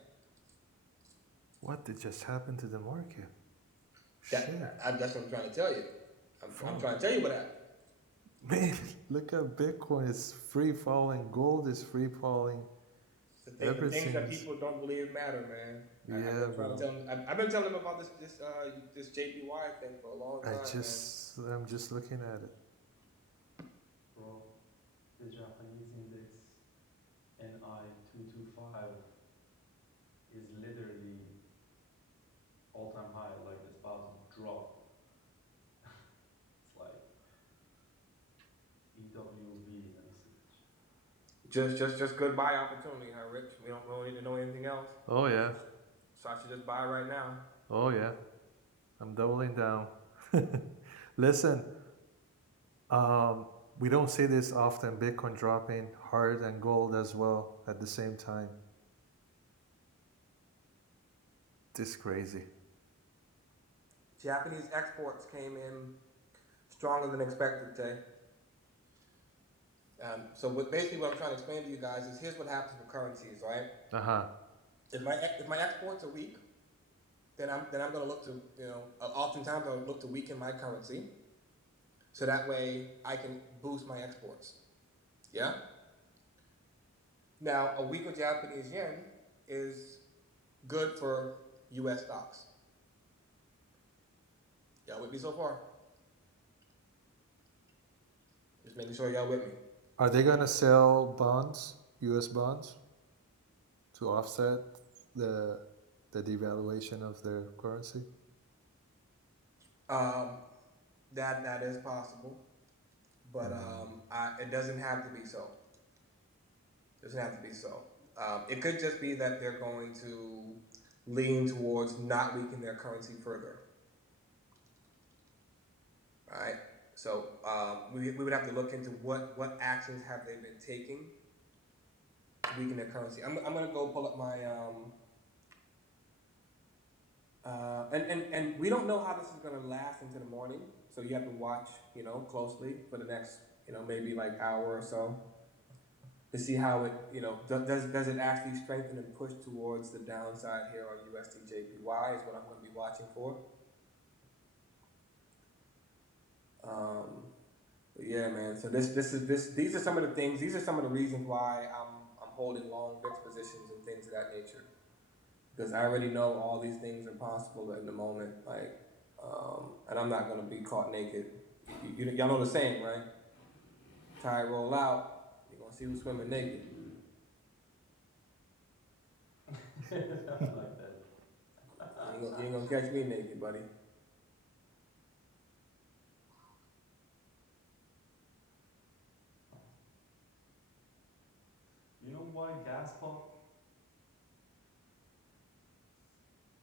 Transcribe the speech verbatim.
What did just happen to the market? That, Shit. I, that's what I'm trying to tell you. I'm, I'm trying to tell you what happened. Man, look at Bitcoin. It's free falling. Gold is free falling. The, thing, the things that people don't believe matter, man. Yeah, I, I've, been trying to tell them, I've been telling them about this this uh, this J P Y thing for a long time. I just, man. I'm just looking at it. Bro, the Japanese index N I two twenty-five is literally all-time high, like it's about to drop. It's like E W B message. Just, just, just good buy opportunity, huh, Rich? We don't really need to know anything else. Oh yeah. So I should just buy right now. Oh yeah, I'm doubling down. Listen, um, we don't see this often. Bitcoin dropping hard and gold as well at the same time. This is crazy. Japanese exports came in stronger than expected today. Um, so what, basically what I'm trying to explain to you guys is here's what happens with currencies, right? Uh-huh. If my if my exports are weak, then I'm then I'm going to look to, you know, oftentimes I'll look to weaken my currency, so that way I can boost my exports. Yeah. Now a weaker Japanese yen is good for U S stocks. Y'all with me so far? Just making sure y'all with me. Are they going to sell bonds, U S bonds, to offset the the devaluation of their currency? Um, that that is possible, but um, I, it doesn't have to be so. It doesn't have to be so. Um, it could just be that they're going to lean towards not weakening their currency further. All right. So um, we we would have to look into what what actions have they been taking to weaken their currency. I'm I'm gonna go pull up my um. Uh, and, and, and we don't know how this is going to last into the morning, so you have to watch, you know, closely for the next, you know, maybe like hour or so to see how it, you know, does does it actually strengthen and push towards the downside here on U S D J P Y is what I'm going to be watching for. Um, but yeah, man. So this this is this these are some of the things. These are some of the reasons why I'm I'm holding long V I X positions and things of that nature. Because I already know all these things are possible in the moment, like, um, and I'm not gonna be caught naked. You, you, y'all know the saying, right? Tide roll out, you're gonna see who's swimming naked. I like that. You ain't, gonna, you ain't gonna catch me naked, buddy. You know why gas pump?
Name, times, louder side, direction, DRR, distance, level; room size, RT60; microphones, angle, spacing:
voice 1, 1.6-3.3 4.2-4.7 6.6-6.8 8.4-12.7 13.6-14.3 16.0-16.8 20.4-22.5 45.1-45.6 47.7-48.2 49.0-49.9 50.2-51.7 52.9-53.4 53.8-58.5 61.7-62.4 73.9-74.3 100.0-101.7 102.0-102.7 104.0-104.6 105.1-105.6 106.1-108.0 113.4-113.8, right 6 dB, 75° right, 13 dB, 0.4 m, -32 dB
voice 2, 4.3-5.8 6.4-7.4 13.6-15.8 16.1-21.0 41.5-44.9 46.2-47.4 64.2-65.9 66.8-68.0 70.0-73.6 74.9-76.3 77.4-81.0 82.1-84.5 85.3-85.6 87.4-89.1 89.5-90.0 90.6-91.3 91.7-92.4 94.9-95.6 98.6-99.5 109.9-110.4 111.1-112.3 113.2-115.5 117.0-117.8 118.2-120.6 121.1-123.6 126.3-126.5 127.0-131.1 132.4-134.9 137.4-140.7 141.0-143.4 143.7-145.2 146.3-153.4 156.6-157.3 158.0-164.6 165.6-168.7 169.2-171.3 171.7-173.0 174.2-175.0 175.5-176.6 181.7-181.8 182.1-183.7, right 1 dB, 15° right, 4 dB, 0.6 m, -37 dB
voice 3, 25.2-26.6 27.4-29.1 30.3-31.3 32.7-34.7 35.8-36.1 36.7-37.0 38.9-40.2 40.5-40.6 100.1-100.5 179.5-181.0 181.8-183.1 189.5-189.7 192.0-193.3, left 1 dB, 75° left, -1 dB, 1.9 m, -46 dB
Zipper (clothing), 171.7-172.1 173.3-174.4 175.8-177.0, equal, 50° left, 2.0 m, -53 dB
8.9 x 4.0 x 5.5 m, 1.1 s
head